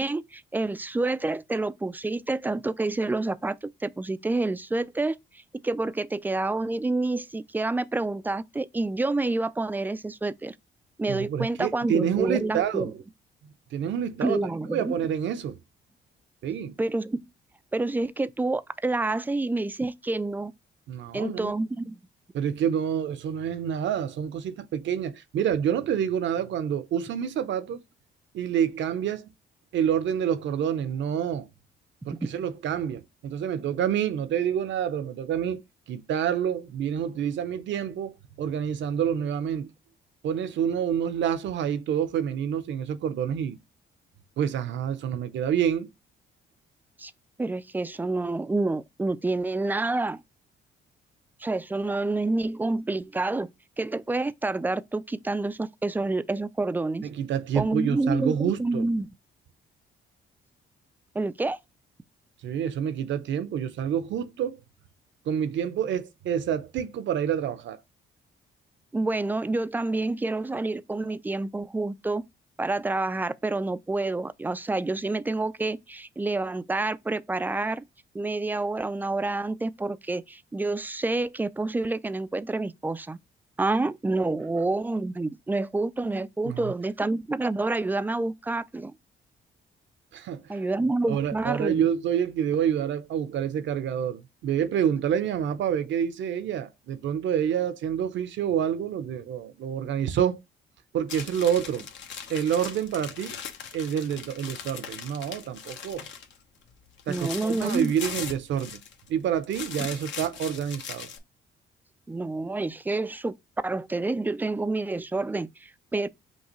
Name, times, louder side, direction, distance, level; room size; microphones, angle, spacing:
voice 1, 0.0-5.2 5.6-10.5 11.0-12.9 14.2-14.9 16.8-17.2 17.7-20.5 21.1-22.0 32.1-32.2 47.0-47.1 47.4-50.2 51.4-53.5 53.8-57.1 57.6-59.1 61.2-61.6 68.9-72.2 72.6-77.8 78.1-83.2 83.6-88.9 90.5-91.9 107.1-107.9 112.1-113.3 113.6-116.1, right 2 dB, 10° right, 0.3 m, -28 dB
voice 2, 11.1-13.0 13.4-14.4 14.7-15.6 16.4-16.8 20.9-21.5 22.3-27.8 28.3-29.3 29.7-31.5 32.1-35.6 35.9-39.7 40.2-43.6 44.4-45.9 57.0-58.9 62.4-64.6 65.3-67.8 86.4-86.7 90.1-90.6 91.1-100.4 100.9-101.9 102.3-103.4 103.7-106.1 107.1-108.8 109.1-111.1, right 9 dB, 70° right, 0.7 m, -28 dB
sound 1, 101.1-106.4 106.7-109.1 109.4-111.2, left 7 dB, 65° left, 0.9 m, -39 dB
5.4 x 2.8 x 3.0 m
cardioid pair, 90°, 20 cm